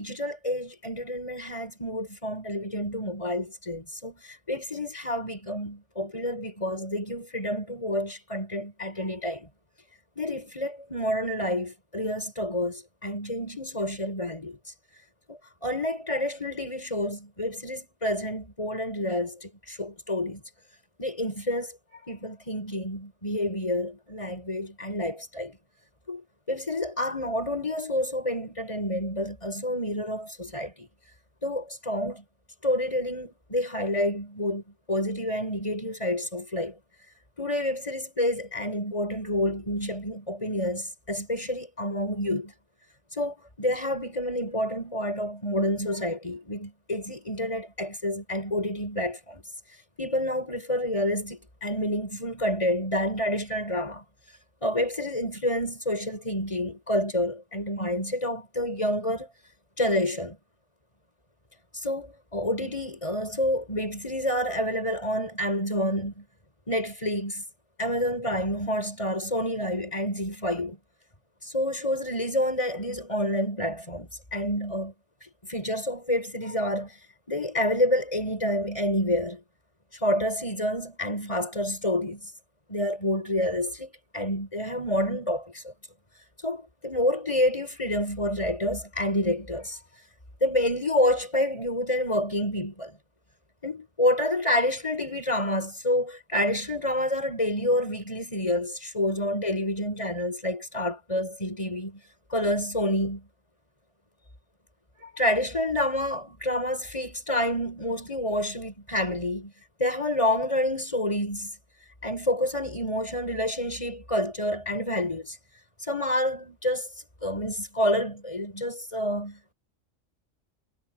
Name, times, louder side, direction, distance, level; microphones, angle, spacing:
voice 1, 0.0-4.2 4.5-9.5 10.2-14.6 15.3-20.4 21.0-21.7 22.1-25.6 26.1-30.9 31.4-32.2 32.6-34.6 34.9-36.7 37.4-42.5 43.2-49.4 50.0-54.0 54.6-59.3 59.8-60.4 61.8-66.2 66.7-67.4 67.8-70.8 71.4-74.9 75.5-76.9 77.3-79.4 80.0-82.3 82.7-85.7 86.4-89.8 90.4-93.0 93.6-102.0 102.3-103.3 105.0-109.5 109.8-111.5 112.0-115.4 115.9-116.9 117.2-119.5, left 1 dB, 25° left, 5.6 m, -28 dB
omnidirectional pair, 1.3 m